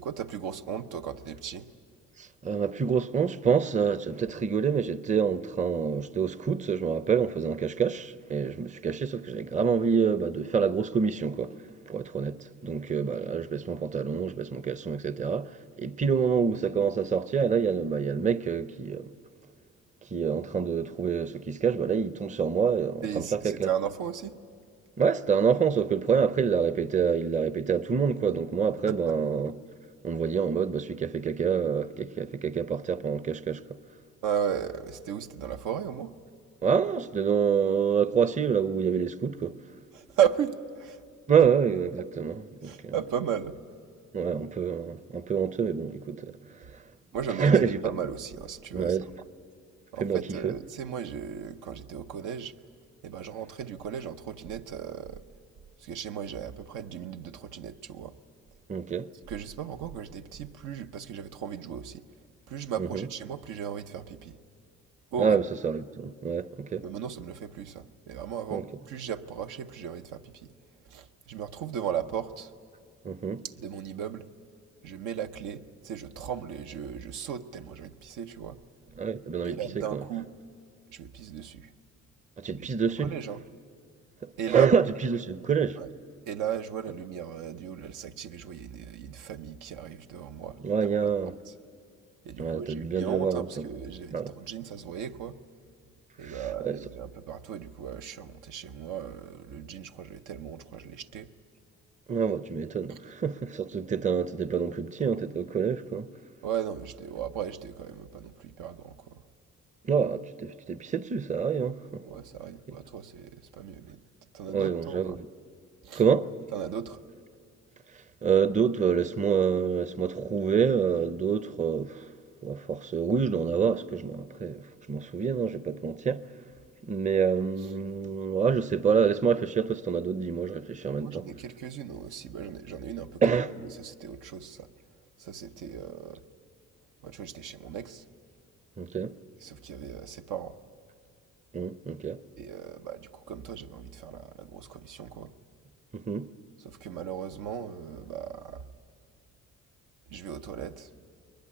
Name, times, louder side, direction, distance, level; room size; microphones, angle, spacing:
voice 1, 0.0-1.7 23.0-24.4 28.9-29.0 34.2-36.1 39.9-41.0 42.6-43.6 47.1-49.0 49.9-52.5 53.0-55.2 55.8-58.1 59.3-62.0 62.5-64.4 65.1-65.4 66.8-70.5 70.9-72.5 73.4-74.2 74.8-78.6 79.4-80.3 80.9-81.7 82.6-82.7 83.0-83.4 84.4-84.7 85.8-85.9 86.3-90.6 90.9-91.0 91.2-91.4 92.2-95.4 96.2-101.3 106.4-109.2 112.1-114.0 114.3-115.2 115.8-116.0 116.5-117.0 131.0-133.2 133.8-134.7 135.2-136.2 137.0-138.0 139.4-140.6 142.4-145.3 146.6-148.6 150.1-150.9, right 9 dB, 85° right, 0.8 m, -36 dB
voice 2, 2.2-11.5 11.9-19.1 20.1-23.7 25.0-29.5 30.0-33.6 36.6-39.6 41.3-43.0 44.1-46.3 47.3-47.8 48.7-49.1 50.0-50.5 58.7-59.1 62.8-63.1 65.2-66.8 68.5-68.7 73.0-73.4 79.0-80.0 82.4-83.1 84.5-85.8 90.6-91.4 92.4-93.7 94.1-94.3 96.2-96.8 102.1-106.1 109.8-112.0 114.5-115.3 115.9-116.3 118.2-122.1 122.4-126.2 126.8-131.2 133.2-133.5 138.8-139.1 141.5-142.2 145.9-146.3, right 6 dB, 25° right, 0.6 m, -27 dB
21.5 x 20.0 x 9.9 m
cardioid pair, 90°, 30 cm